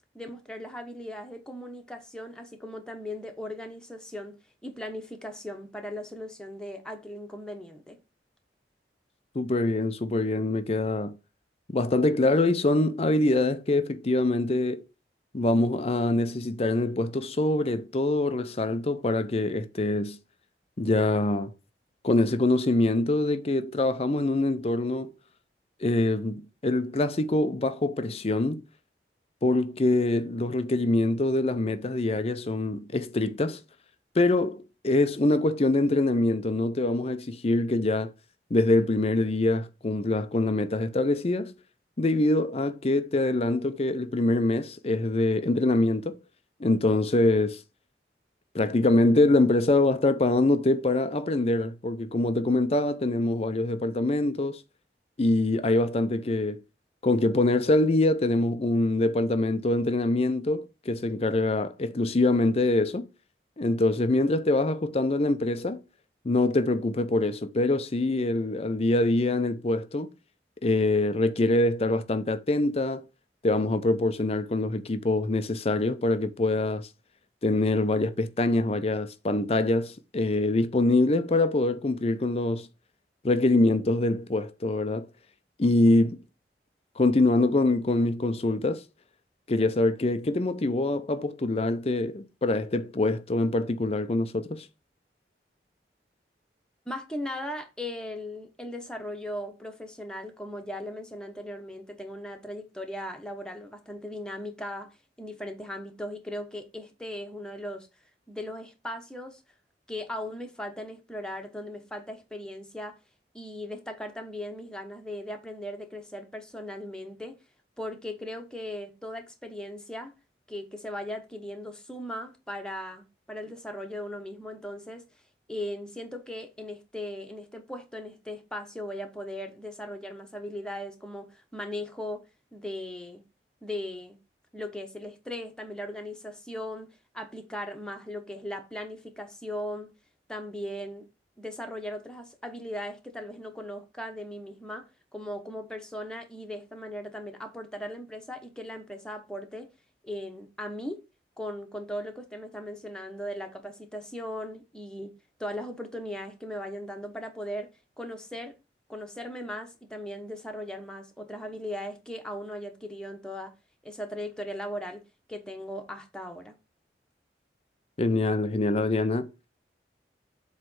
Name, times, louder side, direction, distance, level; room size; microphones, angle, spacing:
voice 1, 0.1-4.4 4.6-8.0 96.9-107.9 108.3-109.4 109.9-113.0 113.3-117.4 117.8-120.1 120.5-125.0 125.5-132.2 132.5-133.2 133.6-134.2 134.5-136.9 137.1-139.9 140.3-141.0 141.4-144.9 145.1-149.7 150.0-151.0 151.4-155.1 155.4-157.7 158.0-158.6 158.9-163.5 163.8-165.0 165.3-166.5, left 1 dB, 5° left, 1.2 m, -38 dB
voice 2, 9.3-11.2 11.7-14.9 15.3-20.2 20.8-21.5 22.0-25.1 25.8-28.6 29.4-33.6 34.1-38.1 38.5-41.5 42.0-46.2 46.6-47.6 48.5-54.6 55.2-56.6 57.0-63.1 63.6-65.8 66.2-70.1 70.6-73.0 73.4-76.9 77.4-82.7 83.2-85.1 85.6-86.2 87.0-88.8 89.5-94.7 168.0-169.3, left 2 dB, 35° left, 0.6 m, -24 dB
7.7 x 3.2 x 6.1 m
head